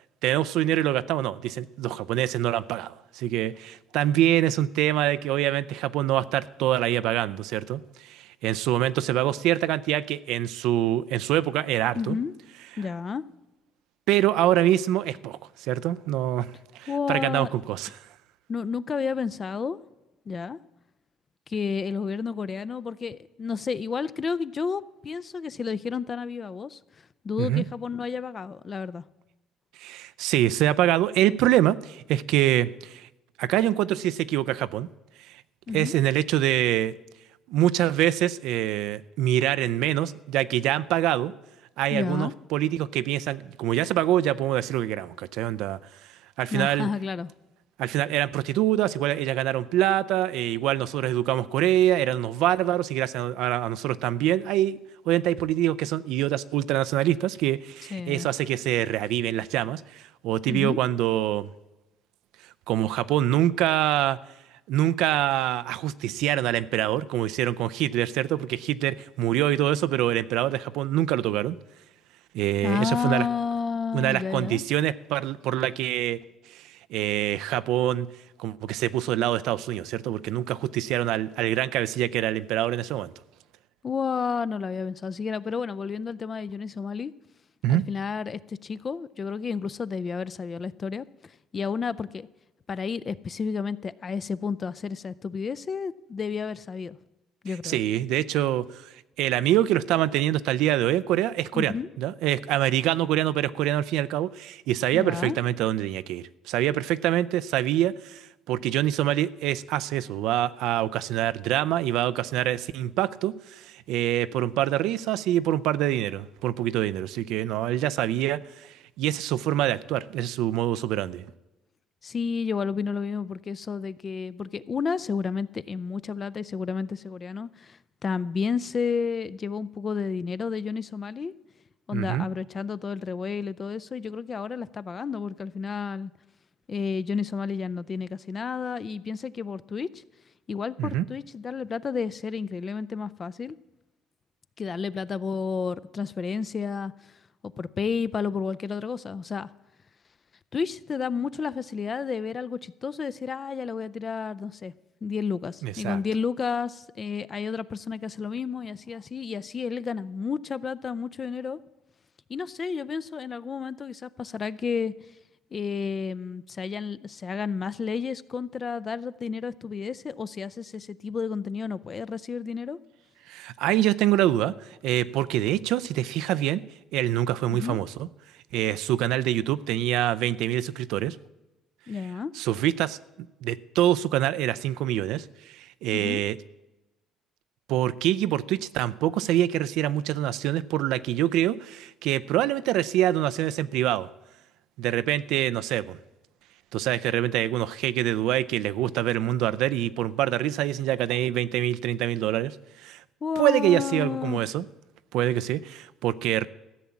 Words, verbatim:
tenemos su dinero y lo gastamos. No, dicen, los japoneses no lo han pagado. Así que también es un tema de que obviamente Japón no va a estar toda la vida pagando, ¿cierto? En su momento se pagó cierta cantidad que en su, en su época era harto. Uh-huh. Ya. Pero ahora mismo es poco, ¿cierto? No, wow. Para que andamos con cosas. No, nunca había pensado, ya, que el gobierno coreano, porque, no sé, igual creo que yo pienso que si lo dijeron tan a viva voz, dudo uh-huh. que Japón no haya pagado, la verdad. Sí, se ha pagado. El problema es que acá yo encuentro si se equivoca Japón, uh-huh. es en el hecho de muchas veces eh, mirar en menos, ya que ya han pagado. Hay ya. algunos políticos que piensan, como ya se pagó, ya podemos decir lo que queramos, ¿cachai? Onda, al final, Ajá, claro. al final eran prostitutas, igual ellas ganaron plata, eh, igual nosotros educamos Corea, eran unos bárbaros y gracias a, a nosotros también. Hay, obviamente hay políticos que son idiotas ultranacionalistas, que sí. eso hace que se reaviven las llamas. O típico uh-huh. cuando, como Japón nunca... Nunca ajusticiaron al emperador, como hicieron con Hitler, ¿cierto? Porque Hitler murió y todo eso, pero el emperador de Japón nunca lo tocaron. Eh, ah, esa fue una de las, una de las condiciones por, por la que eh, Japón como que se puso del lado de Estados Unidos, ¿cierto? Porque nunca ajusticiaron al, al gran cabecilla que era el emperador en ese momento. Wow, no lo había pensado siquiera. Pero bueno, volviendo al tema de Johnny Somali, uh-huh. al final este chico, yo creo que incluso debió haber sabido la historia. Y aún porque... para ir específicamente a ese punto de hacer esa estupidez, debía haber sabido. Yo creo. Sí, de hecho, el amigo que lo está manteniendo hasta el día de hoy en Corea es coreano. Uh-huh. ¿ya? Es americano-coreano, pero es coreano al fin y al cabo. Y sabía uh-huh. perfectamente a dónde tenía que ir. Sabía perfectamente, sabía, porque Johnny Somali es, hace eso. Va a ocasionar drama y va a ocasionar ese impacto eh, por un par de risas y por un par de dinero, por un poquito de dinero. Así que no, él ya sabía y esa es su forma de actuar, ese es su modus operandi. Sí, yo igual opino lo mismo, porque eso de que... Porque una, seguramente en mucha plata y seguramente ese coreano también se llevó un poco de dinero de Johnny Somali, onda, uh-huh. aprovechando todo el revuelo y todo eso, y yo creo que ahora la está pagando, porque al final eh, Johnny Somali ya no tiene casi nada, y piensa que por Twitch, igual por uh-huh. Twitch darle plata debe ser increíblemente más fácil que darle plata por transferencia, o por PayPal, o por cualquier otra cosa, o sea... Twitch te da mucho la facilidad de ver algo chistoso y decir, ah, ya le voy a tirar, no sé, diez lucas. Exacto. Y con diez lucas eh, hay otra persona que hace lo mismo y así, así. Y así él gana mucha plata, mucho dinero. Y no sé, yo pienso en algún momento quizás pasará que eh, se, hayan, se hagan más leyes contra dar dinero a estupideces, o si haces ese tipo de contenido no puedes recibir dinero. Ahí yo tengo la duda, eh, porque de hecho, si te fijas bien, él nunca fue muy uh-huh. famoso. Eh, su canal de YouTube tenía veinte mil suscriptores. Yeah. Sus vistas de todo su canal eran cinco millones. Eh, uh-huh. Por Kik y por Twitch tampoco sabía que recibiera muchas donaciones, por la que yo creo que probablemente reciba donaciones en privado. De repente, no sé, pues, tú sabes que de repente hay algunos jeques de Dubái que les gusta ver el mundo arder y por un par de risas dicen ya que tenéis veinte mil, treinta mil dólares. Wow. Puede que haya sido algo como eso. Puede que sí. Porque...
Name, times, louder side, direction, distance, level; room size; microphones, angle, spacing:
voice 1, 0.2-12.2 14.1-16.5 16.7-17.9 27.4-27.6 29.8-33.1 33.4-34.9 35.3-35.4 35.7-36.9 37.5-41.3 41.8-45.8 46.4-46.9 47.8-54.8 55.1-61.5 62.7-64.2 64.7-71.6 72.3-73.3 73.9-76.2 76.5-78.1 78.4-83.1 87.6-87.8 97.6-98.7 99.2-121.2 131.9-132.3 140.8-141.0 155.6-156.0 173.3-174.5 174.8-176.6 176.9-178.1 178.5-181.2 182.3-183.0 183.4-186.4 187.7-194.1 194.8-196.0 196.7-202.6 202.8-203.0 203.4-204.6 205.1-206.5, right 13 dB, 80° right, 0.4 m, -25 dB
voice 2, 11.9-12.3 12.8-13.2 16.9-17.5 18.5-19.8 20.3-20.6 21.5-26.8 27.2-29.0 35.7-35.9 41.9-42.3 46.5-47.3 57.9-58.3 60.5-60.8 72.6-74.6 83.8-87.1 87.7-91.1 91.5-92.3 92.7-97.0 97.4-97.8 101.5-101.9 104.9-105.4 122.0-131.3 131.9-136.1 136.7-140.0 140.5-143.6 144.6-146.9 147.4-149.5 150.5-154.7 155.0-161.6 162.3-164.9 165.5-172.8 177.5-177.8 181.9-182.3 185.9-186.2 203.2-204.4, left 5 dB, 30° left, 0.4 m, -31 dB
14.0 x 7.1 x 8.6 m
cardioid pair, 160°, 0 cm